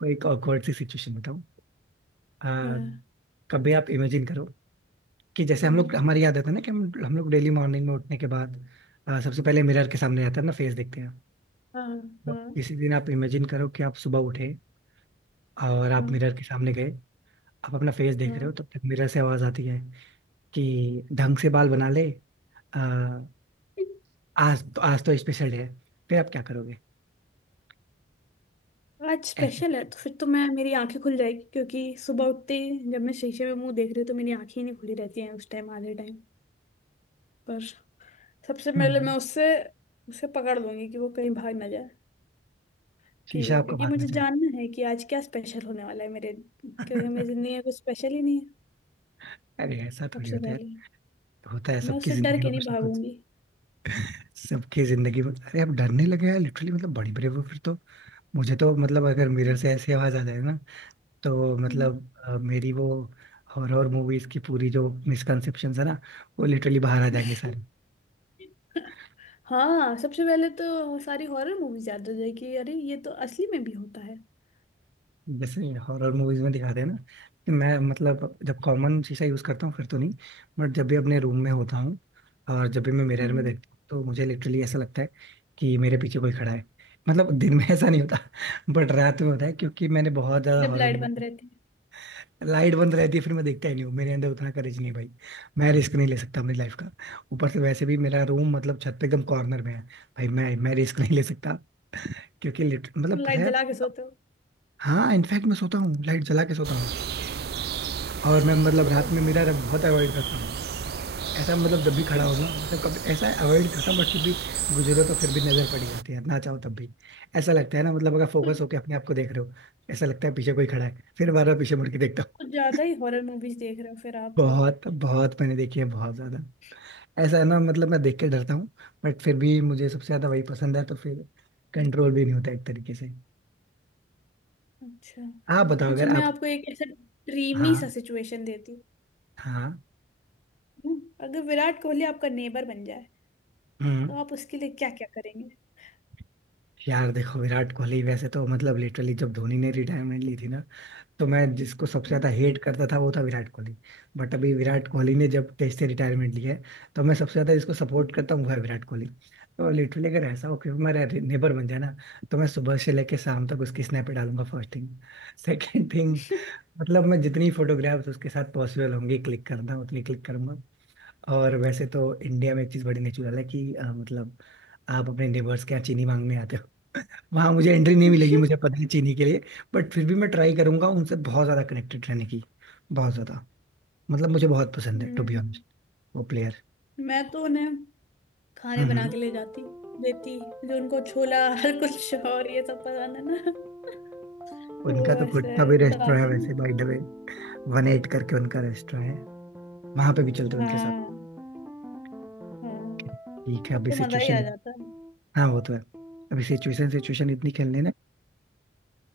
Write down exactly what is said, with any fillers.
कोई एक ऑकवर्ड सी सिचुएशन बताऊं। आ, हाँ। कभी आप इमेजिन करो कि जैसे हम लोग, हम्म। हमारी आदत है ना कि हम हम लोग डेली मॉर्निंग में उठने के बाद आ, सबसे पहले मिरर के सामने आता है ना, फेस देखते हैं। हाँ। तो हाँ। किसी दिन आप इमेजिन करो कि आप सुबह उठे और आप हाँ। मिरर के सामने गए, आप अपना फेस देख रहे हो, हाँ। तब तक मिरर से आवाज आती है कि ढंग से बाल बना ले, आ, आज तो आज तो स्पेशल डे है। फिर आप क्या करोगे? आज ऐसे। स्पेशल है तो फिर तो मैं मेरी आंखें खुल जाएगी, क्योंकि सुबह उठते ही जब मैं शीशे में मुंह देख रही हूँ तो मेरी आंखें ही नहीं खुली रहती हैं उस टाइम, आधे टाइम। पर सबसे पहले हम्म, मैं उससे उसे पकड़ लूंगी कि वो कहीं भाग ना जाए। ठीक शीशा है, आपका क्योंकि भागना मुझे चाहिए। जानना है कि आज क्या स्पेशल होने वाला है मेरे, क्योंकि मेरी जिंदगी में कुछ स्पेशल ही नहीं है। अरे ऐसा थोड़ी सबसे होता है। पहले होता है मैं सबकी उससे डर जिंदगी के में नहीं कुछ ना कुछ। भागूंगी। सबकी जिंदगी में, अरे आप डरने लगे यार लिटरली, मतलब बड़ी ब्रेव हो फिर तो। मुझे तो मतलब अगर मिरर से ऐसी आवाज आ जाए ना, तो हम्म। मतलब अ, मेरी वो हॉरर मूवीज की पूरी जो मिसकंसेप्शन है ना, वो लिटरली बाहर आ जाएंगे सारे। हाँ, सबसे पहले तो सारी हॉरर मूवीज याद हो जाएगी, अरे ये तो असली में भी होता है। जैसे हॉरर मूवीज में दिखाते हैं ना, कि मैं मतलब जब कॉमन शीशा यूज करता हूँ फिर तो नहीं, बट जब भी अपने रूम में होता हूँ और जब भी मैं मिरर में हम्म। देखता हूँ, तो मुझे लिटरली ऐसा लगता है कि मेरे पीछे कोई खड़ा है। मतलब दिन में ऐसा नहीं होता, बट रात में होता है, क्योंकि मैंने बहुत ज्यादा जब हॉरर लाइट बंद मूवी। रहती है। लाइट बंद रहती है फिर मैं देखता ही नहीं हूँ, मेरे अंदर उतना करेज नहीं है भाई। मैं रिस्क नहीं ले सकता अपनी लाइफ का। ऊपर से वैसे भी मेरा रूम मतलब छत पे एकदम कॉर्नर में है। भाई मैं मैं रिस्क नहीं ले सकता, क्योंकि लिट तो मतलब पता लाइट है। जला के सोते हो। हाँ इनफैक्ट मैं सोता हूँ, लाइट जला के सोता हूँ। और मैं मतलब रात में मिरर बहुत अवॉइड करता हूँ। ऐसा मतलब जब भी खड़ा हो ना, मतलब कभी ऐसा अवॉइड करता हूँ, बट फिर भी गुजरो तो फिर भी नजर पड़ी जाती है, ना चाहो तब भी। ऐसा लगता है ना, मतलब अगर फोकस होके अपने आप को देख रहे हो, ऐसा लगता है पीछे कोई खड़ा है, फिर बार बार पीछे मुड़ के देखता हूँ। कुछ ज्यादा ही हॉरर मूवीज देख रहे हो फिर आप तो। बहुत बहुत मैंने देखी है, बहुत ज्यादा। ऐसा है ना, मतलब मैं देख के डरता हूँ, बट फिर भी मुझे सबसे ज्यादा वही पसंद है, तो फिर कंट्रोल भी नहीं होता एक तरीके से। अच्छा। आप बताओ अच्छा, अगर मैं आप। आपको एक ऐसा ड्रीमी सा हाँ। सिचुएशन देती हूँ। हाँ। हम्म, अगर विराट कोहली आपका नेबर बन जाए हम्म। तो आप उसके लिए क्या क्या करेंगे? यार देखो, विराट कोहली वैसे तो मतलब लिटरली जब धोनी ने रिटायरमेंट ली थी ना, तो मैं जिसको सबसे ज्यादा हेट करता था वो था विराट कोहली। बट अभी विराट कोहली ने जब टेस्ट से रिटायरमेंट ली है, तो मैं सबसे ज्यादा जिसको सपोर्ट करता हूँ वो है विराट कोहली। तो लिटरली अगर ऐसा हो कि वो मेरा नेबर बन जाए ना, तो मैं सुबह से लेकर शाम तक उसकी स्नैप डालूंगा, फर्स्ट थिंग। सेकेंड थिंग, मतलब मैं जितनी फोटोग्राफ्स उसके साथ पॉसिबल होंगी क्लिक करना उतनी क्लिक करूंगा। और वैसे तो इंडिया में एक चीज़ बड़ी नेचुरल है कि अ, मतलब आप अपने नेबर्स के यहाँ चीनी मांगने आते हो, वहां मुझे एंट्री नहीं मिलेगी, मुझे पता है चीनी के लिए। बट फिर भी मैं ट्राई करूंगा उनसे बहुत ज्यादा कनेक्टेड रहने की, बहुत ज्यादा। मतलब मुझे बहुत पसंद है टू बी हम्म। ऑनेस्ट, वो प्लेयर। मैं तो उन्हें खाने बना हम्म। के ले जाती देती, जो उनको छोला कुछ और ये सब पसंद है ना। वो उनका तो खुद का ऐसे भी रेस्टोरेंट है बताती वैसे, by the way, one eight करके उनका रेस्टोरेंट है, वहां पे भी चलते हैं उनके साथ। हाँ। हाँ। ठीक है, अभी तो मजा ही आ सिचुएशन। जाता है। हाँ वो तो है। अभी सिचुएशन सिचुएशन इतनी खेलने ना,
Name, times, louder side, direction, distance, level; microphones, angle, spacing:
voice 1, 0.0-1.4 2.4-3.0 3.5-4.5 5.4-8.7 9.1-11.2 12.2-14.6 15.6-17.0 17.6-20.0 20.5-22.2 22.7-23.3 24.4-25.8 26.1-26.8 29.4-29.5 38.8-39.1 43.3-44.2 46.8-47.3 49.2-50.6 51.5-52.9 53.8-57.8 58.3-60.9 61.2-63.1 63.5-67.6 75.3-82.0 82.5-83.6 83.9-85.3 85.6-86.6 87.1-91.1 91.9-101.6 101.9-103.5 104.8-106.9 108.2-110.6 111.3-119.5 119.9-122.3 124.4-131.3 131.7-133.2 135.5-136.2 137.5-137.8 139.4-139.8 143.8-144.2 146.8-159.1 159.6-170.6 171.0-174.3 174.9-176.7 176.9-182.4 182.9-183.4 184.1-185.6 186.1-186.6 188.8-189.1 194.8-199.2 199.9-200.9 203.5-204.5 205.3-205.8 206.3-207.9, right 2 dB, 80° right, 1.2 m, -25 dB
voice 2, 2.6-3.0 5.6-5.9 11.7-12.6 16.0-16.2 18.2-18.5 23.8-24.0 29.0-36.2 37.5-37.8 38.4-39.7 40.1-41.9 43.3-48.5 50.1-50.8 51.8-53.2 59.4-59.6 61.7-61.9 67.1-67.5 68.4-68.5 68.7-68.9 69.2-74.2 83.2-83.6 90.6-91.5 103.1-104.1 108.9-109.3 112.2-112.3 118.4-118.6 122.4-124.4 126.6-126.7 134.8-135.4 135.9-137.0 137.3-138.8 140.8-143.1 144.1-145.5 145.8-145.9 152.1-152.3 158.0-158.1 166.1-166.5 178.0-178.5 184.9-185.6 187.0-187.9 188.6-194.0 194.9-196.5 200.6-201.3 202.6-203.1 203.7-204.9, left 3 dB, 40° left, 0.6 m, -29 dB
sound 1, 106.6-116.0, right 8 dB, 60° right, 0.5 m, -31 dB
sound 2, 188.8-207.1, equal, 10° right, 7.7 m, -42 dB
head